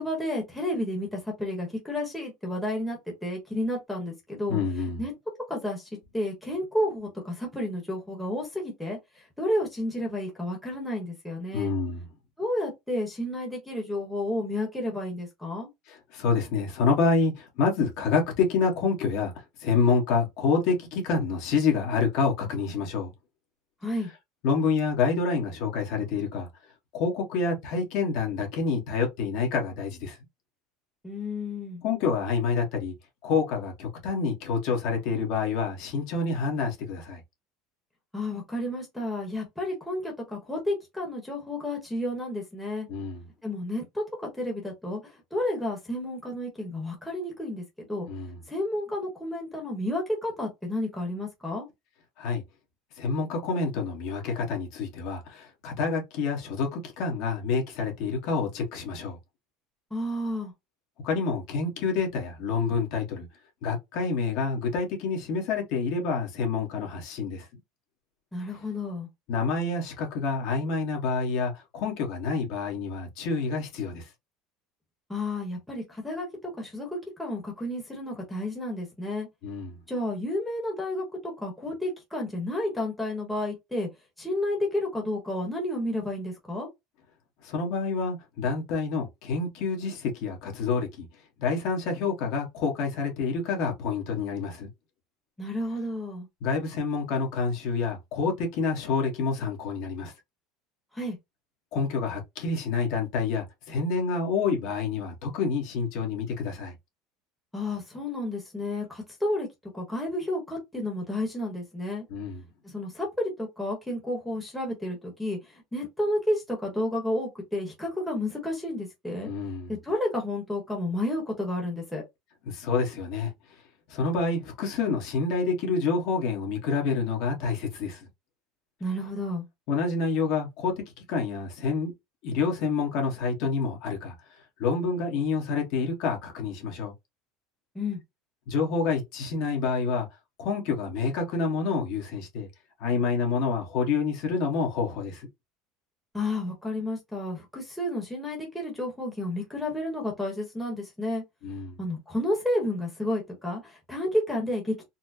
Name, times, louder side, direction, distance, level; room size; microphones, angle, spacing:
voice 1, 0.0-4.6 5.0-5.1 5.5-9.0 9.4-11.7 12.4-15.7 23.8-24.1 31.0-31.8 38.1-42.9 43.4-45.0 45.3-48.1 48.5-51.7 59.9-60.5 68.3-69.1 75.1-79.3 79.9-83.9 84.2-86.7 95.4-96.3 100.9-101.2 107.5-109.5 109.7-112.0 112.7-119.3 119.7-122.0 128.8-129.4 137.7-138.0 146.1-151.2 151.8-154.7, left 1 dB, ahead, 1.0 m, -31 dB
voice 2, 4.5-5.0 11.5-12.0 15.9-19.3 19.6-23.1 24.4-26.5 26.9-30.2 31.8-32.9 33.2-37.2 42.9-43.2 48.1-48.4 52.2-52.4 53.0-59.2 61.0-63.3 63.6-67.4 69.3-74.0 79.4-79.8 87.4-91.1 91.4-94.7 96.4-100.1 101.7-106.7 112.1-112.4 119.2-119.7 122.5-123.3 123.9-128.0 129.7-131.9 132.2-134.1 134.6-136.9 138.5-140.1 140.4-142.5 142.8-145.2 151.4-151.7, left 4 dB, 50° left, 1.3 m, -28 dB
4.2 x 2.1 x 2.7 m
cardioid pair, 175°, 0 cm